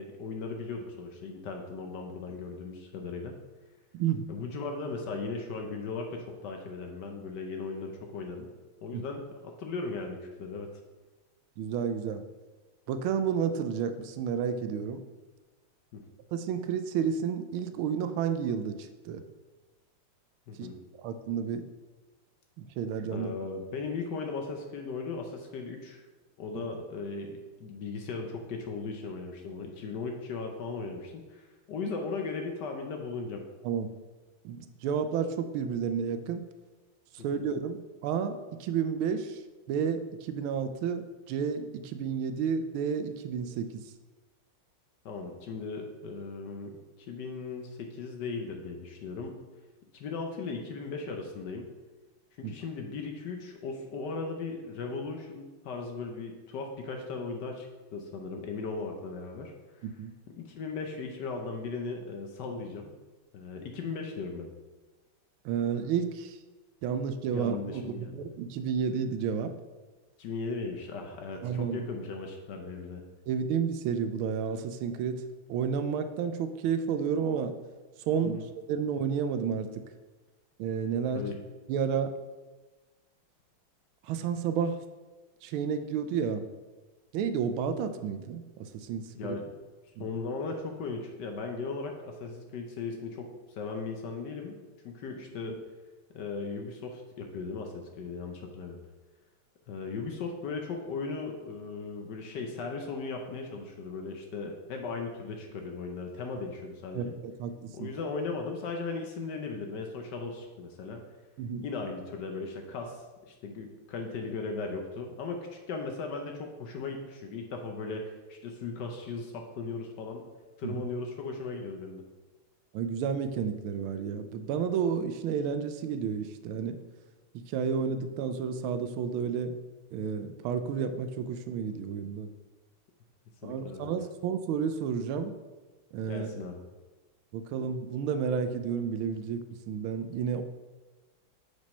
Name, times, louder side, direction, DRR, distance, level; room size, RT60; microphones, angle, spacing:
voice 1, 0.0-3.4 4.3-8.5 8.8-10.7 15.9-16.0 20.5-20.8 23.1-26.0 26.4-33.4 37.3-37.4 45.0-49.4 49.9-51.7 52.4-59.9 60.3-62.9 63.3-64.5 67.3-68.2 70.2-73.0 78.2-78.5 81.1-81.4 89.1-89.4 90.0-94.6 94.8-95.6 96.1-98.8 99.7-107.1 107.7-111.0 111.6-120.2 120.6-122.0 133.4-133.9 136.1-136.6, left 4 dB, 65° left, 3 dB, 1.2 m, -37 dB
voice 2, 3.9-4.3 8.9-9.0 11.6-12.2 12.9-15.0 16.3-19.2 20.6-20.7 21.0-21.7 22.8-23.3 33.6-33.9 34.4-36.4 37.1-39.4 39.7-43.7 52.4-52.5 59.8-60.1 65.4-66.4 66.8-69.5 71.4-71.8 73.3-75.2 75.5-77.5 78.1-79.8 80.6-81.2 81.7-82.2 84.1-84.8 85.4-86.4 87.1-89.1 90.0-90.1 106.9-107.9 111.4-111.7 120.6-120.8 122.7-126.8 127.3-129.5 129.9-132.3 133.4-135.4 135.9-136.3 137.3-140.4, right 7 dB, 80° right, 9 dB, 1.4 m, -31 dB
6.3 x 5.0 x 4.2 m, 1.2 s
omnidirectional pair, 2.3 m